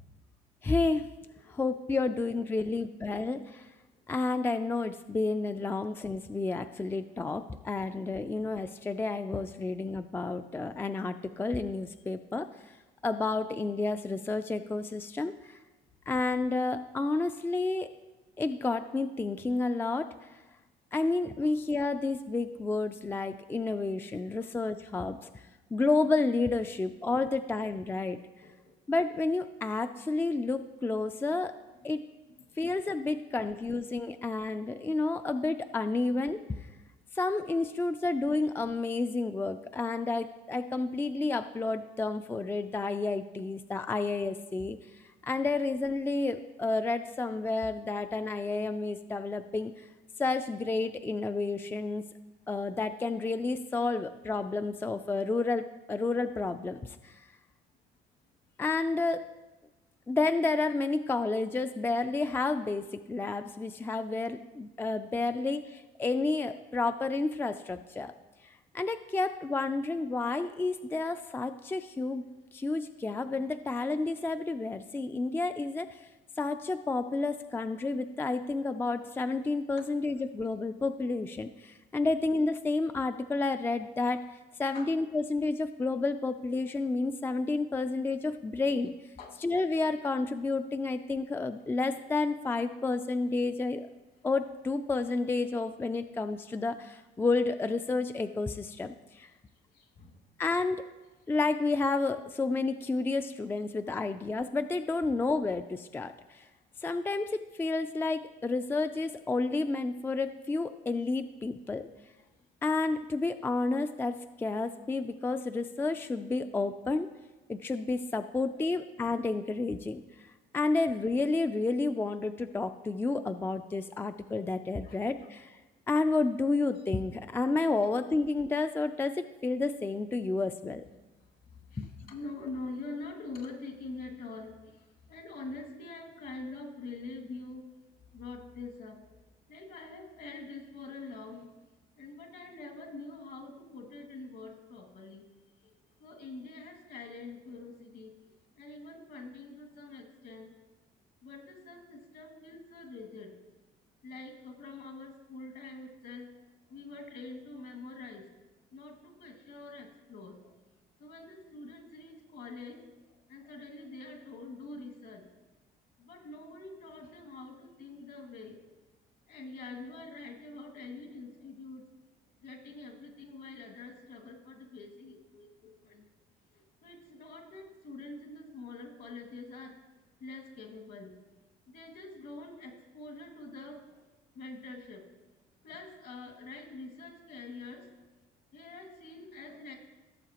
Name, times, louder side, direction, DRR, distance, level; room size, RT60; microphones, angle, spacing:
voice 1, 0.6-1.1 1.5-3.7 4.1-12.8 13.0-15.6 16.1-17.9 18.4-20.4 20.9-25.4 25.7-28.2 28.9-31.5 31.8-32.0 32.6-36.7 37.1-49.9 50.2-52.0 52.5-57.3 58.6-59.2 60.1-68.1 68.4-76.1 76.4-84.2 84.6-89.0 89.4-93.9 94.2-99.3 100.4-100.8 101.3-106.5 106.8-111.9 112.6-117.1 117.5-120.0 120.5-125.6 125.9-130.8 131.8-131.9, left 3 dB, 15° left, 9 dB, 0.3 m, -31 dB
voice 2, 28.4-28.7 32.3-32.6 84.7-84.9 89.2-89.4 99.2-99.3 99.7-100.2 103.9-104.0 106.5-106.6 112.2-112.3 118.2-118.7 124.8-125.3 127.8-127.9 131.4-137.7 138.1-139.0 139.5-141.5 142.0-145.3 145.6-150.5 151.2-153.3 154.0-156.3 156.7-158.3 158.7-160.5 161.0-165.2 166.0-168.6 169.3-171.9 172.4-176.1 176.5-179.8 180.2-181.2 181.7-184.1 184.3-185.0 185.6-187.9 188.5-189.8, left 3 dB, 65° left, 2 dB, 2.1 m, -45 dB
16.5 x 7.3 x 2.9 m, 1.1 s
cardioid pair, 110°, 17 cm